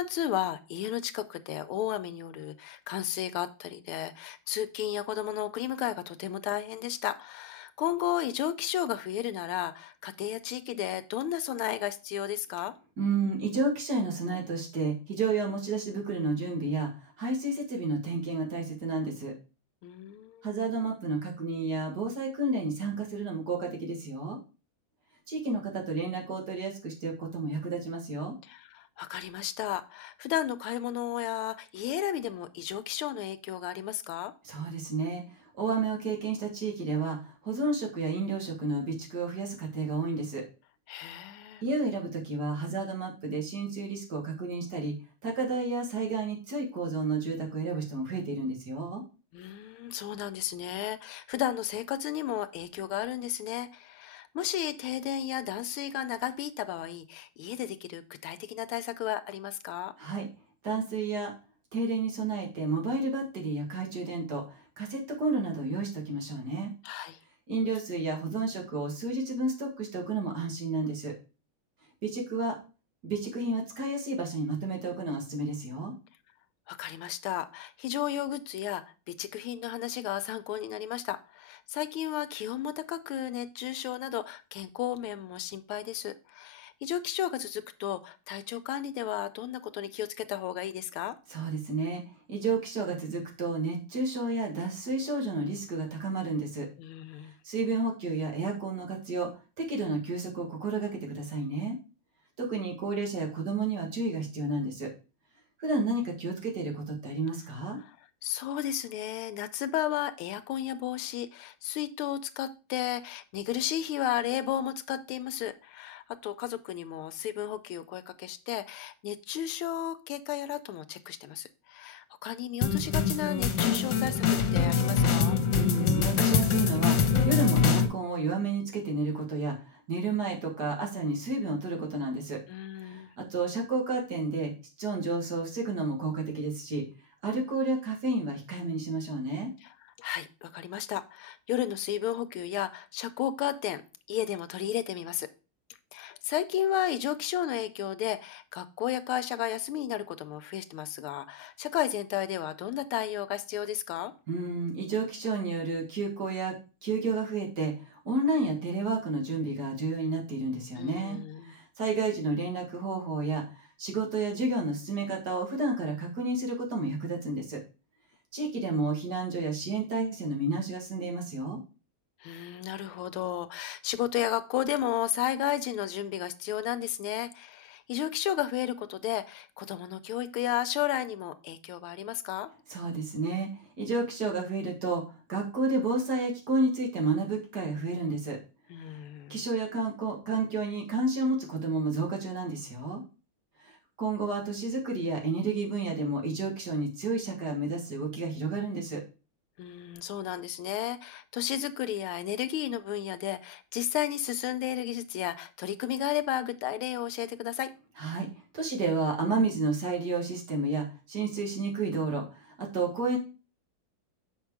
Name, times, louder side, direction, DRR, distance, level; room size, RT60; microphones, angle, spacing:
voice 1, 0.0-12.7 19.8-20.5 28.4-34.3 40.9-41.6 49.3-59.9 66.8-67.2 76.7-91.2 96.8-97.3 107.8-108.0 108.2-125.4 132.5-133.1 139.6-143.8 144.1-145.3 145.9-154.1 160.8-161.5 172.2-182.5 188.7-189.4 199.6-207.7, left 12 dB, 90° left, 10 dB, 1.5 m, -33 dB
voice 2, 13.0-19.3 20.4-24.4 25.3-28.3 34.4-35.2 35.6-40.5 41.6-44.9 45.2-49.0 60.0-60.3 60.6-61.3 61.7-66.7 67.5-71.1 72.0-72.6 73.0-75.9 91.3-92.0 92.3-96.7 97.4-99.3 99.6-101.8 102.4-104.9 105.6-107.8 125.5-132.4 132.8-134.5 134.8-136.8 137.2-139.5 154.3-156.5 156.8-167.6 168.3-171.6 182.7-183.5 183.8-185.0 185.3-188.4 189.3-193.0 193.6-193.7 194.0-199.0 208.0-208.3 208.5-213.2, right 3 dB, 50° right, 0 dB, 2.0 m, -31 dB
sound 1, 122.6-127.9, left 6 dB, 70° left, 1.5 m, -24 dB
6.8 x 4.5 x 4.6 m, 0.32 s
omnidirectional pair, 2.3 m